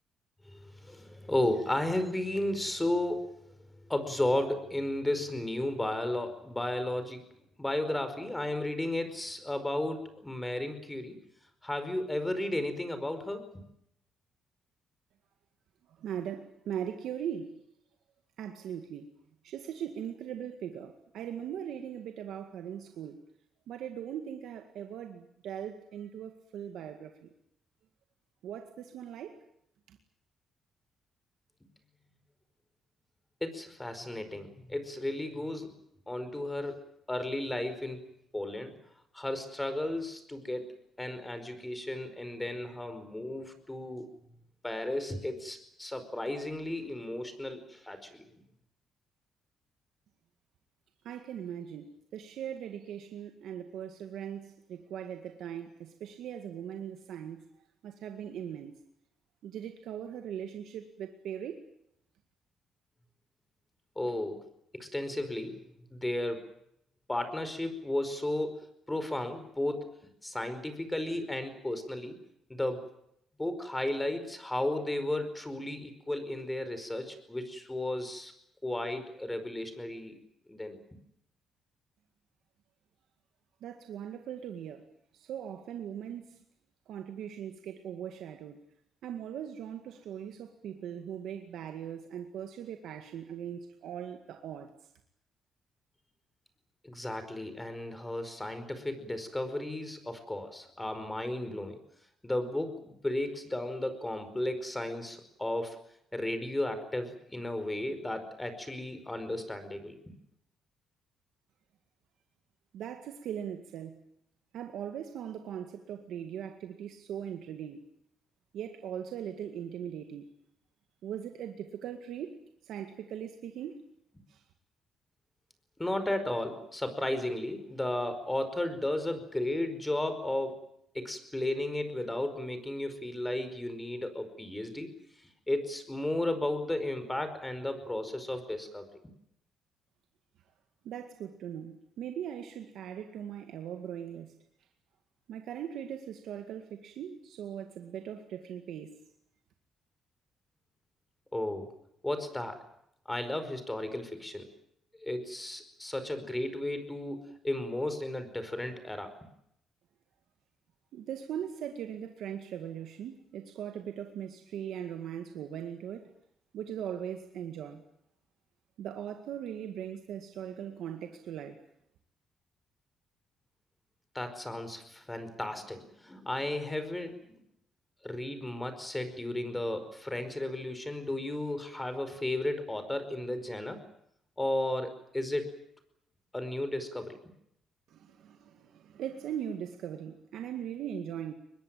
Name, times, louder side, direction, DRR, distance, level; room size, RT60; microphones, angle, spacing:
voice 1, 0.4-7.3 7.6-11.2 11.6-13.7 33.4-35.8 36.1-38.0 38.3-38.8 39.1-44.1 44.6-48.2 63.9-64.4 64.7-65.6 65.9-66.5 67.1-70.0 70.2-72.2 72.5-72.8 73.4-78.3 78.6-80.2 80.5-80.8 96.8-101.8 102.2-105.8 106.1-110.1 125.8-130.7 130.9-134.9 135.5-138.9 151.3-151.7 152.0-152.6 153.1-154.5 155.0-159.1 174.1-177.4 178.0-183.8 184.4-185.6 186.3-187.2, left 1 dB, 15° left, 10 dB, 4.9 m, -34 dB
voice 2, 16.0-17.6 18.4-19.1 19.4-23.2 23.7-27.3 28.4-29.4 29.9-30.0 51.0-57.4 57.8-58.8 59.4-61.7 83.6-84.8 85.1-86.4 86.9-88.6 89.0-94.7 112.7-114.0 114.5-117.9 118.5-120.3 121.0-123.8 124.3-124.4 140.9-144.3 145.3-149.0 160.9-166.1 166.5-167.8 168.8-171.6 187.9-191.3, right 9 dB, 80° right, 5 dB, 2.0 m, -40 dB
23.5 x 21.5 x 9.1 m, 0.75 s
cardioid pair, 90°, 0 cm